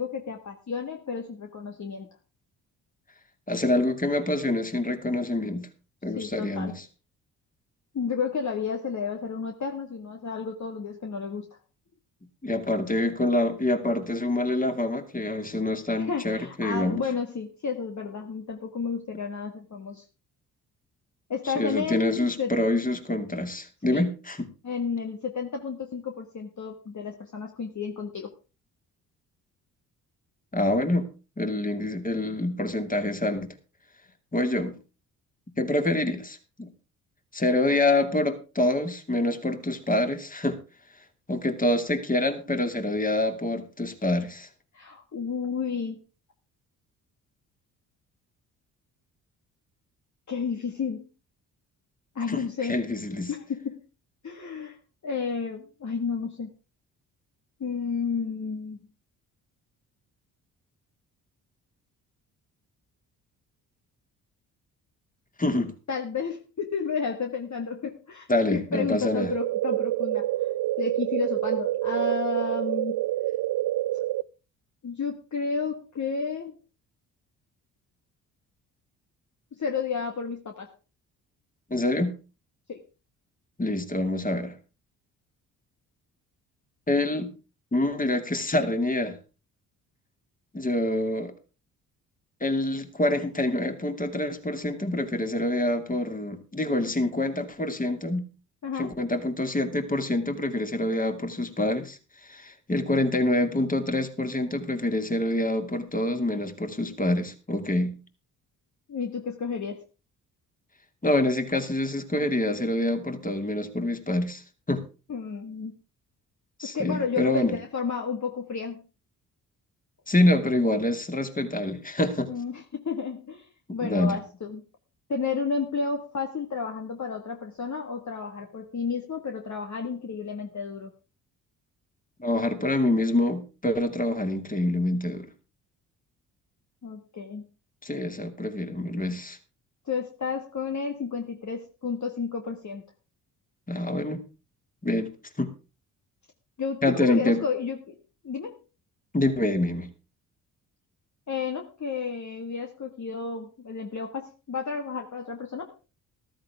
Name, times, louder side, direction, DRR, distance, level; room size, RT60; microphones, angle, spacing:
voice 1, 0.0-2.1 6.1-6.8 7.9-11.5 16.0-20.0 21.3-22.5 23.9-24.0 24.6-28.3 44.7-46.0 50.3-51.1 52.1-52.8 53.3-53.8 54.2-54.8 55.0-56.5 57.6-58.8 65.9-70.3 70.8-73.0 74.8-76.5 79.5-80.7 82.7-82.8 98.6-99.0 108.9-109.8 115.1-115.7 116.6-118.8 122.3-124.6 125.1-130.9 136.8-137.5 139.8-142.8 146.6-148.0 148.2-148.5 151.3-155.7, left 5 dB, 40° left, 3 dB, 1.7 m, -31 dB
voice 2, 3.5-5.7 6.0-6.8 12.4-17.0 21.6-24.5 30.5-31.1 31.4-33.5 34.3-34.7 35.6-36.7 37.3-40.6 41.3-44.5 52.3-52.4 52.7-53.3 65.4-65.7 68.3-69.3 81.7-82.1 83.6-84.6 86.9-87.3 87.7-89.2 90.5-91.3 92.4-98.2 98.8-102.0 102.3-108.0 111.0-114.4 114.7-114.8 116.6-117.6 120.1-122.3 123.7-124.2 132.2-135.3 137.8-139.4 143.7-144.2 144.8-145.1 145.4-145.5 146.8-147.4 149.1-149.9, left 1 dB, 20° left, 7 dB, 2.5 m, -26 dB
sound 1, 69.2-74.2, right 15 dB, 55° right, 0.6 m, -27 dB
14.0 x 13.0 x 3.5 m, 0.32 s
hypercardioid pair, 50°, 44 cm